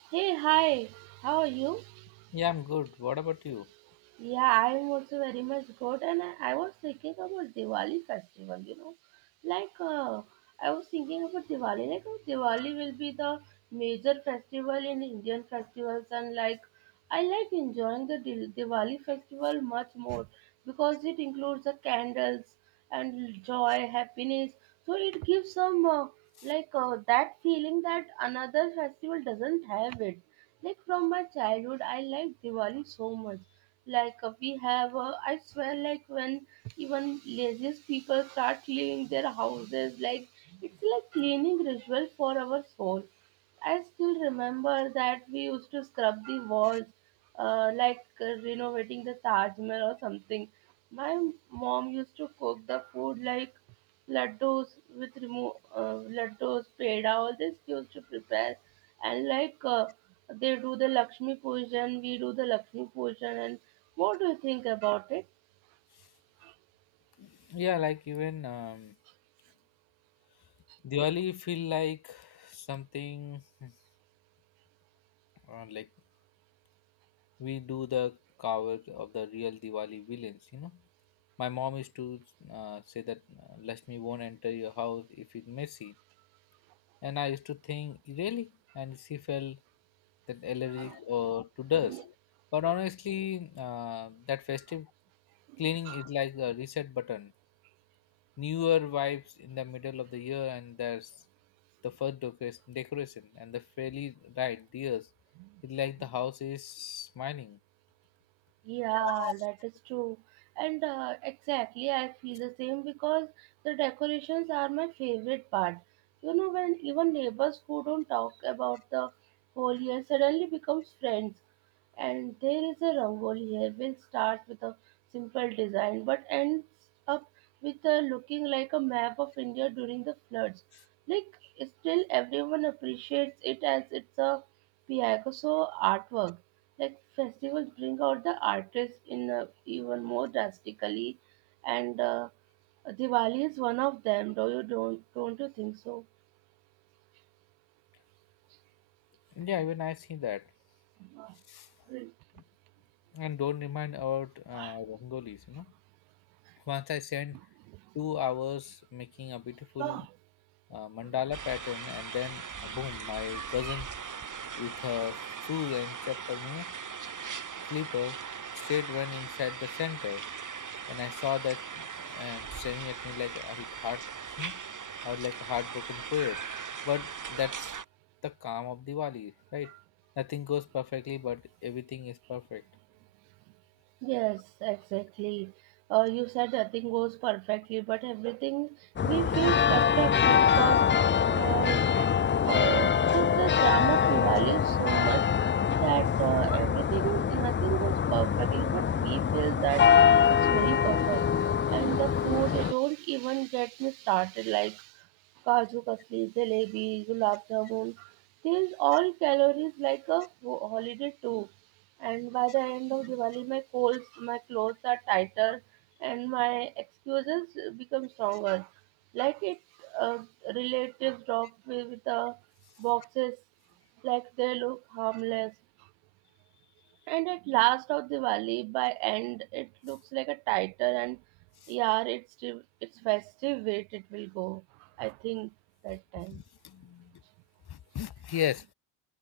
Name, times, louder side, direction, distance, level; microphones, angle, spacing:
voice 1, 0.1-1.8 4.2-8.9 9.4-10.2 10.6-13.4 13.7-16.6 17.1-20.3 20.7-22.4 22.9-24.5 24.9-26.1 26.4-30.2 30.6-33.4 33.9-36.4 36.8-40.2 40.8-43.1 43.6-46.9 47.3-50.5 50.9-53.5 54.1-54.7 54.9-57.9 58.1-58.5 59.0-59.9 60.3-63.6 64.0-65.2 90.8-90.9 95.9-96.0 108.7-109.5 109.9-110.2 110.6-113.3 113.6-115.8 116.2-119.1 119.6-121.3 122.0-124.7 125.1-126.6 127.1-127.2 127.6-130.6 131.1-131.2 131.6-134.4 134.9-136.4 136.8-141.1 141.6-142.3 142.8-146.0 151.1-151.3 151.9-152.1 154.5-154.7 159.8-160.1 179.6-179.8 184.0-185.5 185.9-188.7 189.0-190.8 191.3-192.1 192.5-195.2 195.8-199.9 200.5-201.3 201.7-204.9 205.5-208.1 208.4-211.5 212.0-215.6 216.0-218.7 219.1-219.6 219.9-222.4 222.8-223.4 224.0-225.5 227.1-231.2 231.7-232.6 233.0-234.6 235.0-235.5 235.8-236.4, right 37 dB, 80° right, 1.0 m, -31 dB
voice 2, 2.3-3.7 67.2-68.9 70.8-73.7 75.5-75.9 77.4-80.7 81.4-85.9 87.0-89.6 90.3-92.1 92.5-94.9 95.6-97.3 98.4-101.1 101.8-105.1 105.6-107.6 108.9-109.3 149.4-150.4 151.5-151.7 153.1-155.7 156.7-157.4 157.9-160.1 160.7-163.9 164.5-165.2 165.5-166.7 167.7-168.2 168.5-170.2 170.9-171.8 172.1-174.0 174.4-174.6 175.0-176.4 176.8-177.7 178.2-179.7 180.2-182.6 231.6-231.7 236.3-237.1 237.7-238.6, left 10 dB, 50° left, 3.4 m, -34 dB
sound 1, 161.3-177.8, right 7 dB, 35° right, 7.8 m, -40 dB
sound 2, 189.0-202.7, left 8 dB, 25° left, 0.6 m, -24 dB
supercardioid pair, 75°, 49 cm